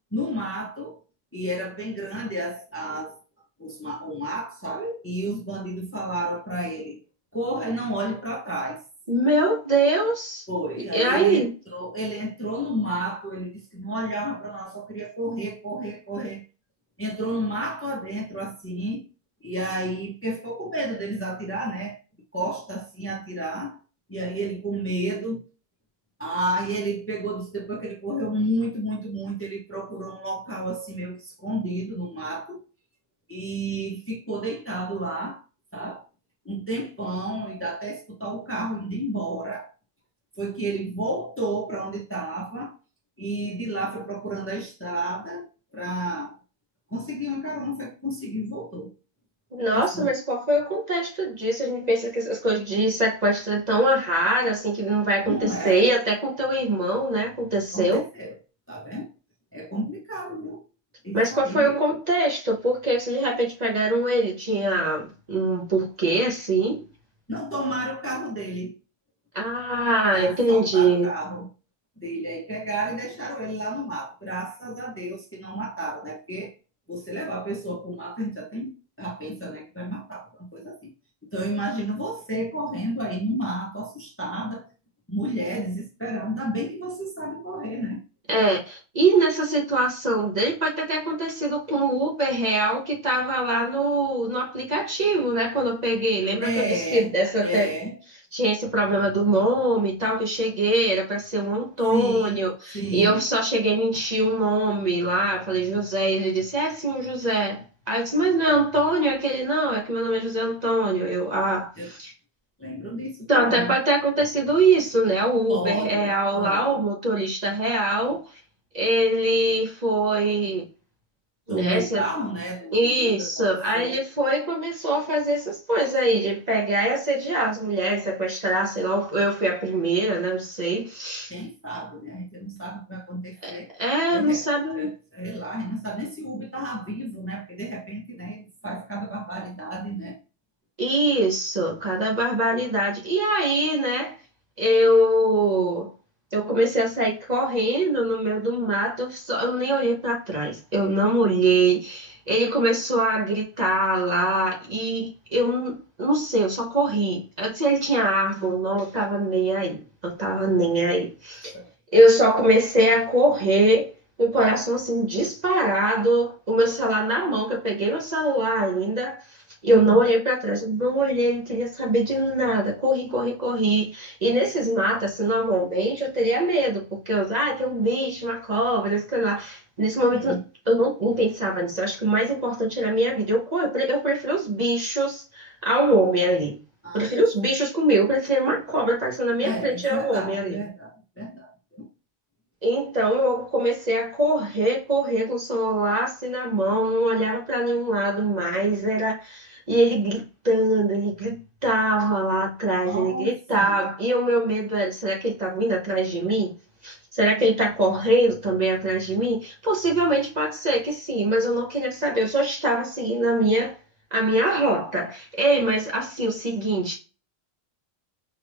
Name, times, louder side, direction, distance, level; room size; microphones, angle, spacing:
voice 1, 0.1-1.0 1.3-3.2 3.6-7.0 7.3-8.8 10.5-16.4 17.0-19.1 19.4-22.0 22.3-23.8 24.1-25.4 26.2-32.6 33.3-35.4 35.7-36.0 36.4-39.7 40.4-42.7 43.2-45.5 45.7-46.4 46.9-48.9 49.7-50.1 55.3-55.8 57.7-58.4 58.7-59.1 59.5-60.6 61.0-61.8 67.3-68.8 70.1-71.5 72.0-76.5 76.9-80.9 81.3-84.7 85.1-88.0 96.4-97.2 97.4-98.0 101.9-102.4 102.7-103.2 111.8-111.9 112.6-113.8 115.5-116.8 121.5-124.0 131.3-133.7 134.1-140.2 161.5-161.7 169.7-170.1 180.1-180.4 186.8-187.1 189.4-191.9 202.8-203.8, right 1 dB, 15° left, 0.7 m, -31 dB
voice 2, 9.1-10.4 10.9-11.5 49.5-58.1 61.1-66.8 69.3-71.1 88.3-97.7 98.3-112.1 113.3-118.2 118.7-120.6 121.5-122.0 122.7-131.3 133.4-134.9 140.8-144.2 144.6-145.9 146.3-161.5 161.9-163.9 164.2-169.2 169.6-180.4 180.7-186.6 186.9-190.6 192.6-206.5 206.8-213.7 214.1-216.9, right 1 dB, 45° right, 0.9 m, -23 dB
4.7 x 2.5 x 3.3 m
omnidirectional pair, 1.1 m